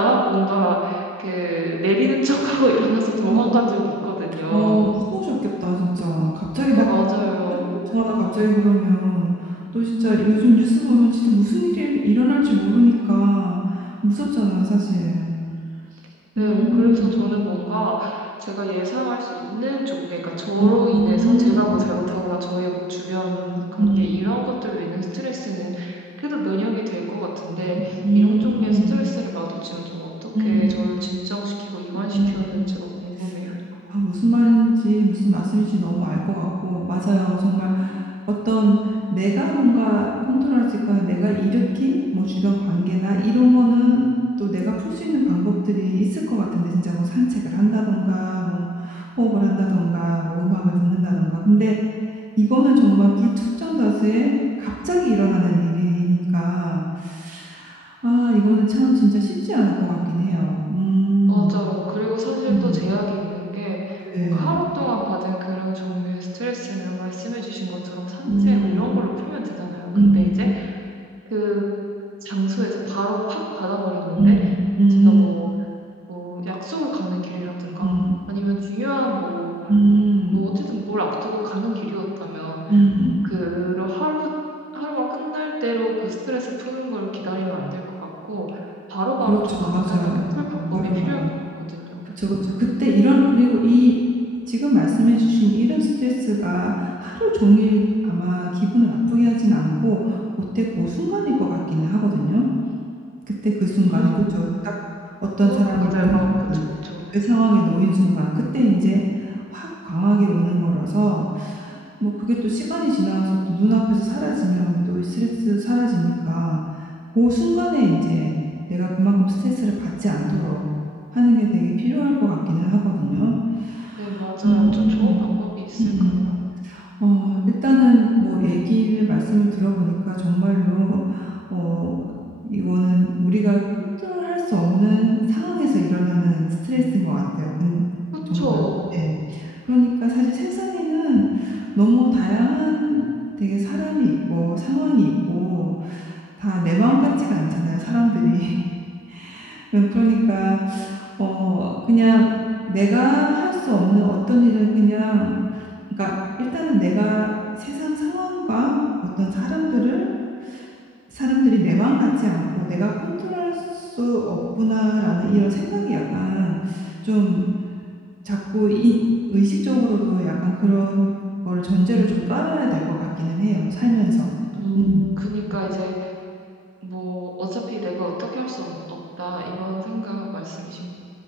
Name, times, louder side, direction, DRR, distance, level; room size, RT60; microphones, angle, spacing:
voice 1, 0.0-4.8 6.7-7.8 16.4-33.6 61.3-70.5 71.3-71.6 72.2-74.4 75.0-75.5 76.1-78.0 78.3-79.7 80.3-82.6 83.3-84.3 84.7-88.6 88.9-92.0 103.8-104.6 105.4-106.3 106.6-107.1 124.0-126.4 138.3-138.9 174.5-176.1 176.8-180.9, right 1 dB, 80° right, 0 dB, 1.3 m, -25 dB
voice 2, 4.5-6.9 7.9-15.3 16.4-17.1 20.6-21.8 23.8-24.1 28.0-29.0 30.3-30.8 32.1-32.6 33.9-44.1 44.4-51.7 52.4-54.3 54.6-61.5 62.5-63.0 64.0-64.6 68.3-68.9 69.9-70.3 74.2-75.3 77.8-78.2 79.7-80.5 82.7-83.2 89.3-90.3 90.7-91.3 92.2-94.0 94.5-100.2 100.5-102.5 103.4-104.7 105.2-106.6 107.1-116.6 117.1-118.4 118.7-120.7 121.1-123.3 123.6-125.2 125.7-126.2 126.6-132.0 132.4-137.8 138.3-138.7 138.9-143.0 143.4-148.6 149.1-152.3 152.7-155.4 156.0-157.3 157.6-158.8 159.2-160.1 160.5-160.6 161.1-167.4 168.3-168.9 169.3-171.1 171.4-174.4 174.7-175.0, right 1 dB, 40° right, -2 dB, 0.9 m, -19 dB
9.7 x 5.9 x 5.4 m, 2.2 s
head